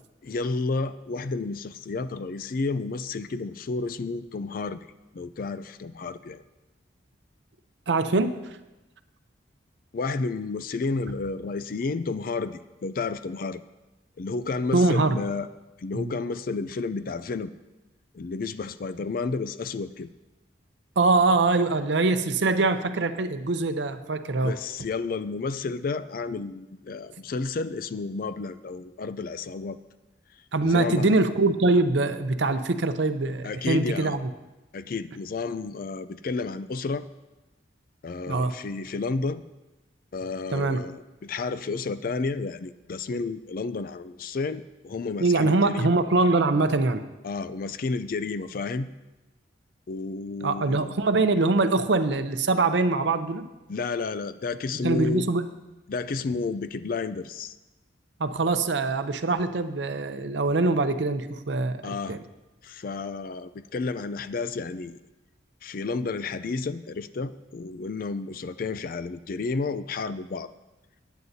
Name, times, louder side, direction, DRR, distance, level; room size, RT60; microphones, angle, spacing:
voice 1, 0.2-4.9 5.1-6.4 8.1-8.3 9.9-13.6 14.2-15.5 15.8-17.5 18.1-20.1 24.4-29.8 30.6-31.2 33.4-34.2 34.7-37.1 38.0-39.4 40.1-45.9 47.2-48.9 49.9-51.0 53.7-55.3 55.9-57.5 61.8-62.2 62.6-65.0 65.6-70.5, left 4 dB, 50° left, 13 dB, 0.4 m, -31 dB
voice 2, 7.9-8.4 14.7-15.2 15.9-16.1 21.0-24.5 30.5-34.3 38.3-38.5 40.5-40.8 45.2-47.0 50.4-53.5 54.8-55.5 58.2-62.2, right 3 dB, 70° right, 10 dB, 0.6 m, -23 dB
19.0 x 9.2 x 2.8 m, 1.0 s
head